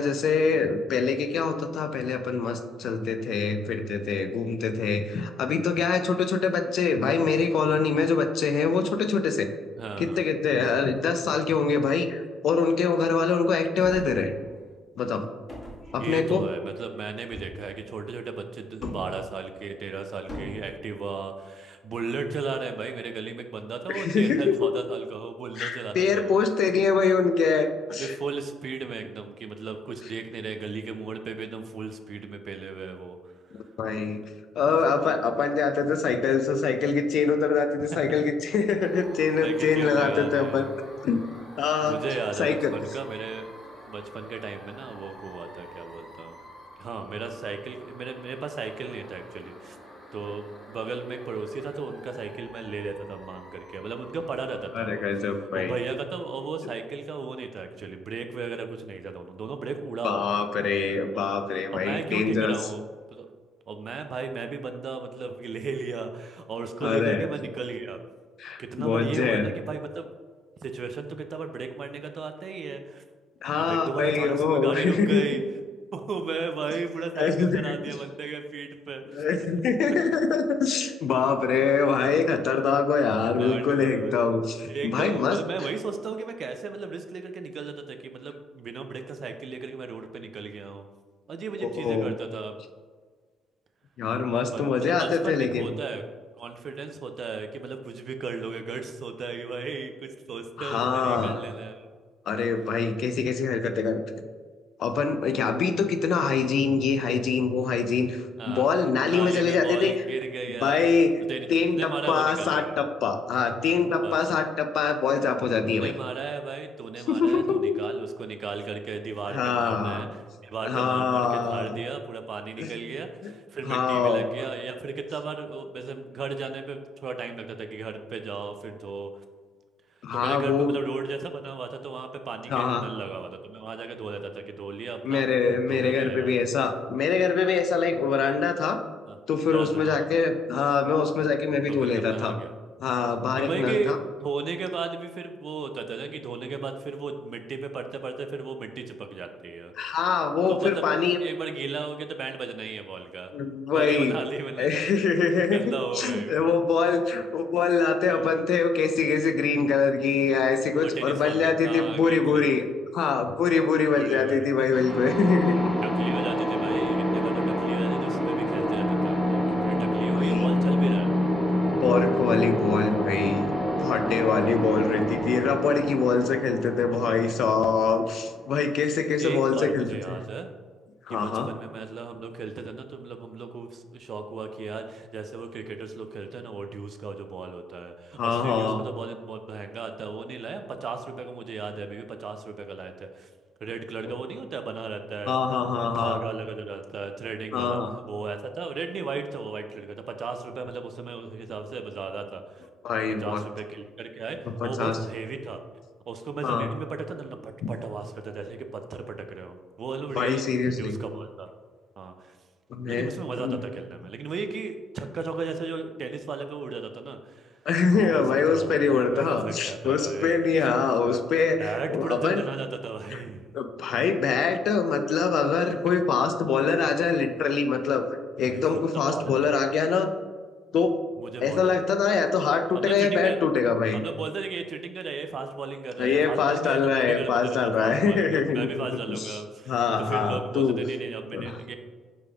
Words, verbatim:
जैसे पहले के क्या होता था, पहले अपन मस्त चलते थे, फिरते थे, घूमते थे। अभी तो क्या है, छोटे छोटे बच्चे भाई, मेरी कॉलोनी में जो बच्चे हैं वो छोटे छोटे से हाँ। कितने कितने अ, दस साल के होंगे भाई, और उनके घर वाले उनको एक्टिवा दे दे रहे हैं। बताओ ये अपने तो को। है, मतलब मैंने भी देखा है कि छोटे छोटे बच्चे बारह साल के, तेरह साल के एक्टिवा, बुलेट चला रहे हैं भाई। मेरे गली में एक बंदा था, वो तेरह चौदह साल का, वो बुलेट चलाता पैर था पोछते नहीं है भाई उनके। अरे फुल स्पीड में एकदम, कि मतलब कुछ देख नहीं रहे, गली के मोड़ पे भी एकदम फुल स्पीड में पहले हुए हैं वो। भाई अ, अपन अपन जाते थे साइकिल से, साइकिल की चेन उतर जाती थी, साइकिल की chain chain cycle chain chain लगाते थे लगाते थे। अपन। मुझे हाँ याद है साइकिल। बचपन का, मेरे बचपन के टाइम में ना वो हुआ था, क्या बोलता हूँ, हाँ मेरा साइकिल, मेरे मेरे पास साइकिल नहीं था एक्चुअली। तो बगल में एक पड़ोसी था, तो उनका साइकिल मैं ले लेता था मांग करके, मतलब उनका पड़ा रहता था। अरे गजब वो भाई। भैया का था, और वो साइकिल का वो नहीं था एक्चुअली, ब्रेक वगैरह कुछ नहीं था, दोनों दोनों ब्रेक उड़ा हुआ था। बाप रे, बाप रे और भाई, मैं क्यों टिक रहा डेंजरस। हूँ, मतलब और मैं भाई, मैं भी बंदा मतलब कि ले लिया, और उसको अरे लेकर के मैं निकल गया। कितना बार बहुत ये हुआ है ना कि जय। भाई, मतलब सिचुएशन तो कितना बार ब्रेक मारने का तो आता ही है। अब एक हाँ तो भाई भाई, अचानक से वो मैं गाड़ी रुक गई, मैं भाई पूरा साइकिल चला दिया बंदे के पीठ पे। बाप रे भाई, खतरनाक हो यार, गाड़ी बिल्कुल एकदम। भाई एकदम, और मैं मस्त। वही सोचता हूँ कि मैं कैसे मतलब रिस्क लेकर के निकल जाता था, कि मतलब बिना ब्रेक का साइकिल लेकर के मैं रोड पे निकल गया हूँ। अजीब अजीब चीजें ओ करता था। यार, मस्त और मजे मतलब आते थे बचपन में एक लेकिन। होता है, कॉन्फिडेंस होता है कि मतलब कुछ भी कर लोगे, गट्स होता है कि भाई कुछ सोचते हो उसमें नहीं कर हाँ, लेना है। अरे भाई, कैसी कैसी हरकतें करते थे अपन। क्या अभी तो कितना हाइजीन, ये हाइजीन, वो हाइजीन। बॉल हाँ, नाली में नाली चले में जाते बॉल थे गिर गया भाई। तो तेरे तीन तूने मारा टप्पा वो निकल गया। सात टप्पा, हाँ, तीन टप्पा बस सात टप्पा, बॉल चाप हो जाती है तूने भाई। मारा है भाई, तूने मारा है, तू निकाल उसको, निकाल करके दीवार पे मारना है। हाँ दीवार पे मार मार के फाड़ दिया, हाँ पूरा पानी निकल गया। फिर मिट्टी भी लग गया, हाँ या फिर कितना बार वो- वैसे घर जाने पे थोड़ा टाइम लगता था कि घर पे जाओ फिर धो। तो मेरे हाँ घर वो पे मतलब रोड जैसा बना हुआ था, तो वहाँ पे पानी का एक नल हाँ, लगा हुआ था, तो मैं वहाँ जाके धो लेता था, कि धो लिया अपना, मेरे धो मेरे के घर पे रहना। भी ऐसा मेरे घर पे भी ऐसा लाइक वरांडा था। हाँ तो फिर हाँ उसमें हाँ। जाके, हाँ, मैं उसमें जाके मैं भी तो धो फिर लेता था। नहा गया। हाँ, बाहर और एक वही कि नल था। धोने के बाद भी फिर वो होता था ना, कि धोने के बाद फिर वो मिट्टी पे पड़ते पड़ते फिर वो मिट्टी चिपक जाती है। हाँ, वो तो फिर मतलब पानी। एक बार गीला हो गया तो बैंड बजना ही है बॉल का, भले वो वही। नाली में लगे, गंदा हो गए। वो बॉल वो बॉल लाते अपन थे, वो कैसी कैसी ग्रीन कलर की या ऐसी वो कुछ, और टेनिस बन बॉल, जाती थी हाँ बुरी ग्रीन बुरी। कलर, हाँ, बुरी बुरी बन बुरे जाती बुरे थी भाई, बिल्कुल। टकली हो जाती थी भाई, कितने बार तो टकली हो जाती थी, उसमें भी खेलते रहते थे हम लोग, कि भाई टकली हुई है, बॉल चल भी रहा है। कॉर्क वाली बॉल भाई, भाटे वाली बॉल रहती थी, रबड़ की बॉल से खेलते थे भाई साहब। भाई कैसे कैसे एक बॉल से बार मुझे खेलते थे। याद है कि हाँ हाँ। बचपन में मतलब हम लोग खेलते थे ना, तो मतलब हम लोग को शौक हुआ कि यार जैसे वो क्रिकेटर्स लोग खेलते हैं ना, वो ड्यूस का जो बॉल होता है, हाँ असली ड्यूस में तो हाँ। बॉल बहुत महंगा आता है, वो नहीं लाया, पचास रुपए का, मुझे याद है अभी भी, पचास रुपए का लाए थे। रेड कलर का वो नहीं होता है, बना रहता है, हाँ हाँ हाँ धागा हाँ लगा जो रहता है थ्रेडिंग वाला, हाँ। वो ऐसा था, रेड नहीं वाइट था, वो वाइट कलर का था, पचास रुपए, मतलब उस समय उस हिसाब से ज़्यादा था। तो भाई पचास रुपए बहुत। के लेकर के आए, और वो बहुत पचास। हेवी था, और उसको मैं ज़मीन में हाँ पटकता था ना, पट पट आवाज़ करता था, जैसे कि पत्थर पटक रहे हो, वो मतलब भाई, रियल सीरियसली। ड्यूस का बॉल था। हाँ, मैं लेकिन उसमें मज़ा आता था खेलने में, लेकिन वही कि छक्का चौका जैसे जो टेनिस वाले पे उड़ जाता था ना, वो वैसे भाई, उस तो पे नहीं उड़ता। वैसे नहीं आता उस था पे भाई, नहीं, हाँ, उस पे बैट पूरा अपन। दंदना जाता था भाई। भाई बैट, मतलब अगर कोई फास्ट बॉलर आ जाए, लिटरली मतलब एकदम कोई फास्ट फुटबॉल बॉलर आ गया ना, तो मुझे ऐसा बहुत, लगता था या तो हाथ हम टूटेगा लोग या चीटिंग बैट कर टूटेगा भाई। हम लोग बोलते थे कि ये चीटिंग कर रहा है, ये फास्ट बॉलिंग कर रहा है, ये ये फास्ट फास्ट बॉलिंग कर डाल रहा है, तो रहा मैं है, भी कर दूंगा फास्ट डाल तेरे को रहा फास्ट बॉलिंग, तो मैं भी फास्ट है। डालूंगा। हाँ तो फिर हाँ, लोग तू। बोलते थे नहीं नहीं, अब भी नहीं,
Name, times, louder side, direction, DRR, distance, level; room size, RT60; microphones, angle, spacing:
voice 1, 0.0-9.5 10.0-14.3 15.0-15.2 15.9-16.4 23.9-24.7 25.6-28.1 33.8-34.2 34.6-40.7 41.0-41.2 41.6-42.0 42.4-42.7 54.7-55.8 60.0-62.6 66.8-67.3 68.4-69.4 73.4-75.2 77.2-77.7 79.1-85.4 91.6-92.1 94.0-95.7 100.6-101.4 102.3-104.0 104.8-109.9 110.6-111.1 111.5-115.9 117.1-117.8 119.3-120.0 120.6-121.8 122.6-122.7 123.2-123.3 123.7-124.3 130.0-130.7 132.5-132.8 135.0-138.8 139.3-142.3 142.8-144.0 149.8-151.2 153.3-154.1 154.6-155.6 155.9-162.6 162.9-165.9 170.1-170.5 171.8-173.5 173.8-180.2 181.1-181.5 188.2-188.8 195.3-196.2 197.5-197.9 202.8-203.4 204.5-205.0 206.4-206.7 207.6-207.7 210.2-210.9 212.7-213.1 213.4-213.6 217.7-222.4 223.1-223.2 223.5-228.1 228.4-230.1 230.7-231.0 231.4-234.0 236.0-239.4 239.7-240.8 241.3-241.6, left 5 dB, 70° left, 8 dB, 0.3 m, -24 dB
voice 2, 9.8-10.2 10.6-10.9 15.9-26.4 27.9-33.3 35.0-35.2 37.9-38.0 39.4-40.7 41.8-43.5 43.9-46.4 46.8-49.8 50.1-60.5 61.1-61.3 61.7-62.8 63.1-63.3 63.7-68.0 68.6-70.1 70.6-73.0 73.6-75.4 75.9-79.5 80.8-81.0 83.4-84.3 84.7-90.8 91.3-92.6 94.5-96.0 96.4-101.9 108.4-108.6 109.0-110.9 111.3-112.8 114.0-114.2 115.6-129.1 130.1-135.2 135.6-136.4 139.1-139.2 139.5-140.1 141.7-142.5 143.4-149.7 150.5-153.3 153.7-154.9 155.5-156.5 158.0-158.4 160.7-162.5 163.9-164.5 165.8-171.1 179.2-180.5 181.1-193.3 193.6-195.4 195.9-197.8 198.1-202.7 203.1-205.6 206.1-211.5 212.0-212.4 212.9-217.6 217.9-220.4 221.6-223.5 225.7-225.8 228.4-229.6 231.2-231.8 232.7-233.5 233.9-241.8, right 4 dB, 55° right, 7 dB, 0.4 m, -35 dB
sound 1, 13.8-14.7 15.5-16.5 17.3-17.8 18.8-19.2 20.3-20.6, left 1 dB, 30° left, 1.2 m, -40 dB
sound 2, 38.8-56.8, equal, 45° left, 1.5 m, -48 dB
Detuned horn, 164.7-178.4, equal, 20° right, 0.8 m, -26 dB
5.0 x 3.3 x 2.3 m, 1.5 s
cardioid pair, 90°, 0 cm